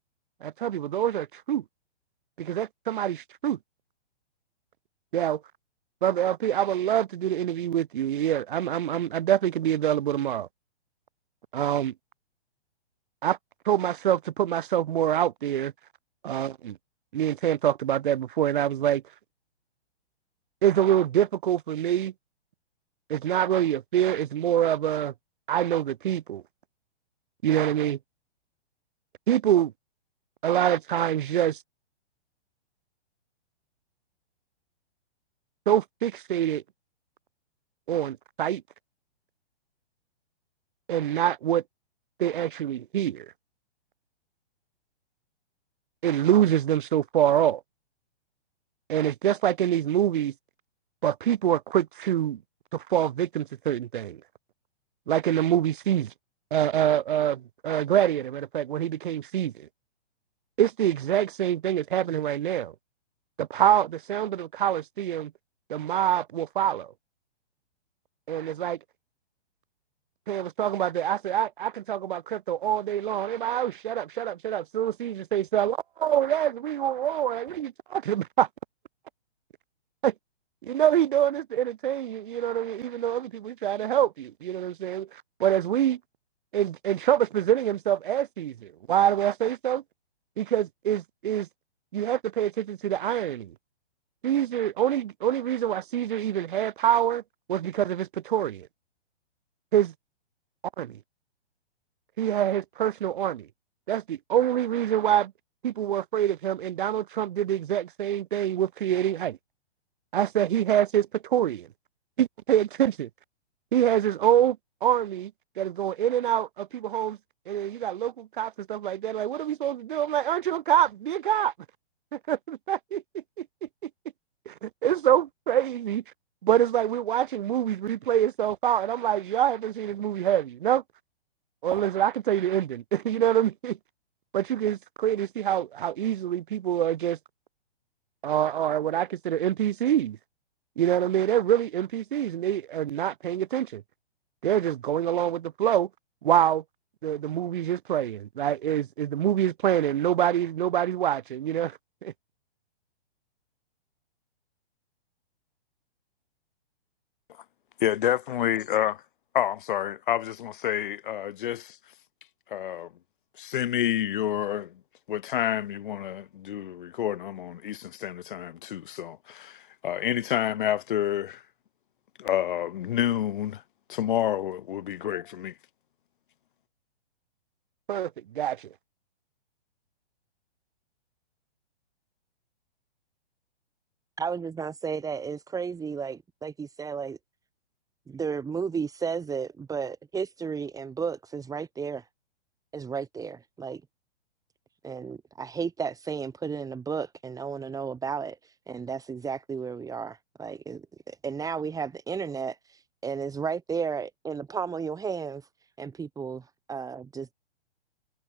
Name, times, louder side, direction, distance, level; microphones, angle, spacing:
voice 1, 0.4-1.6 2.4-3.6 5.1-5.4 6.0-10.5 11.5-11.9 13.2-13.4 13.6-15.7 16.2-16.8 17.1-19.0 20.6-22.1 23.1-25.1 25.5-26.4 27.4-28.0 29.3-29.7 30.4-31.6 35.7-36.6 37.9-38.6 40.9-41.6 42.2-43.2 46.0-47.6 48.9-50.3 51.0-52.4 52.7-54.2 55.1-56.1 56.5-59.7 60.6-62.7 63.4-65.3 65.7-66.9 68.3-68.8 70.3-78.5 80.0-80.1 80.6-86.0 86.5-89.8 90.4-91.5 91.9-93.5 94.2-97.2 97.5-98.7 99.7-99.9 100.8-101.0 102.2-103.5 103.9-105.3 105.6-109.4 110.1-111.7 112.2-113.1 113.7-115.3 115.6-117.2 117.5-121.5 122.1-123.7 124.4-126.0 126.4-130.8 131.6-133.8 134.3-137.2 138.2-140.2 140.8-143.8 144.4-145.9 146.2-146.6 147.0-152.1 177.9-178.7, right 11 dB, 50° right, 1.5 m, -25 dB
voice 2, 157.8-159.0 159.3-161.8 162.5-162.9 163.4-164.8 165.1-171.4 172.2-173.6 173.9-175.5, left 11 dB, 50° left, 1.8 m, -28 dB
voice 3, 184.2-187.2 188.1-192.1 192.7-193.8 194.8-205.5 205.8-207.3, right 6 dB, 10° right, 4.7 m, -33 dB
figure-of-eight pair, 120°, 33 cm